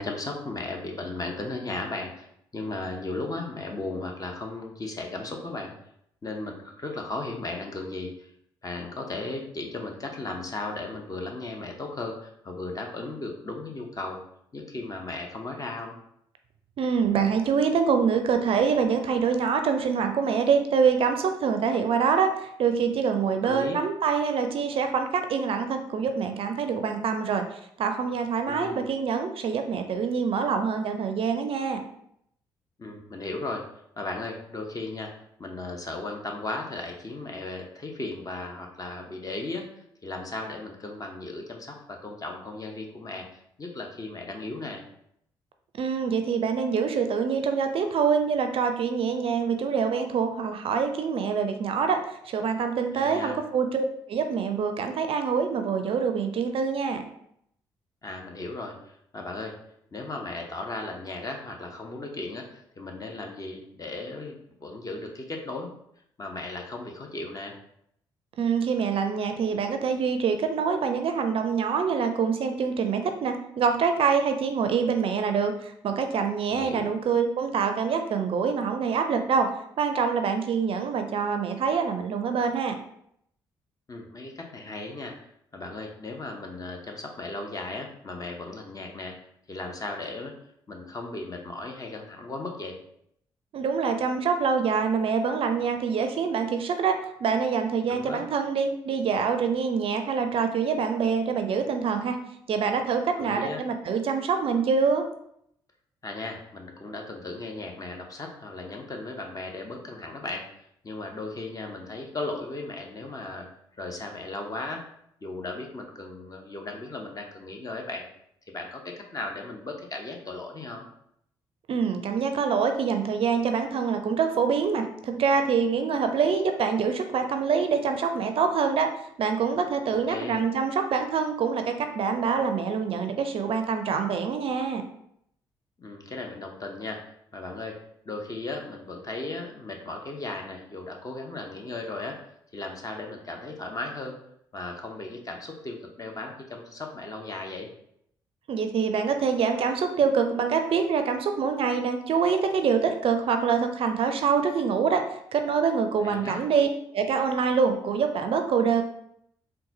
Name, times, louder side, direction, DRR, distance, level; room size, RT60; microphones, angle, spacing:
voice 1, 0.0-2.3 2.5-5.7 6.2-8.3 8.6-14.2 14.5-16.0 23.4-23.8 28.5-28.9 32.8-33.6 34.0-35.1 35.4-39.7 40.0-44.8 52.9-53.4 58.0-59.6 59.9-65.7 66.2-67.5 76.5-76.9 83.9-85.2 85.5-89.1 89.5-90.3 90.7-92.8 97.9-98.3 103.2-103.6 106.0-113.5 113.8-114.8 115.2-118.1 118.5-120.9 129.9-130.4 135.8-137.1 137.3-137.8 138.0-142.2 142.5-144.2 144.5-147.7 156.0-156.5, left 2 dB, 30° left, 2 dB, 0.8 m, -36 dB
voice 2, 16.8-31.8 45.8-57.0 68.4-79.5 79.8-82.8 93.5-102.2 102.5-105.1 121.7-128.9 129.2-134.8 148.5-158.8, right 6 dB, 55° right, 7 dB, 0.4 m, -25 dB
3.8 x 2.2 x 2.8 m, 0.73 s
hypercardioid pair, 45°, 11 cm